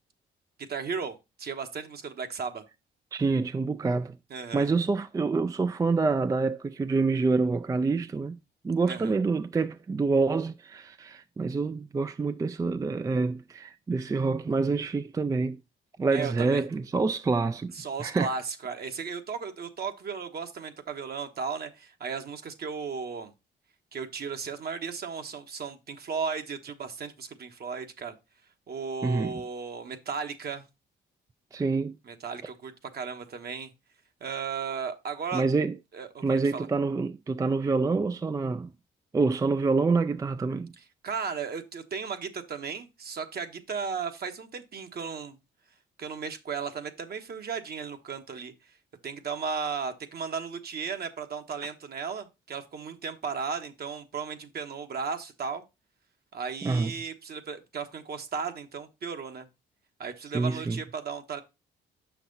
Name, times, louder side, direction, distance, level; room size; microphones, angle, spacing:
voice 1, 0.6-2.6 4.3-4.7 8.9-9.1 16.1-16.6 17.7-23.3 23.9-28.1 28.7-30.6 32.0-33.7 34.2-35.5 35.9-36.7 41.0-45.4 46.0-48.5 49.0-55.6 56.3-59.5 60.0-61.4, right 5 dB, 50° right, 1.3 m, -35 dB
voice 2, 3.1-4.2 4.5-8.4 8.6-15.6 16.0-17.7 18.0-18.3 29.0-29.4 31.5-32.0 35.3-35.7 36.2-38.7 39.1-40.7 56.6-56.9 60.3-60.8, right 4 dB, 15° right, 0.3 m, -27 dB
6.8 x 5.9 x 4.0 m
cardioid pair, 90°, 20 cm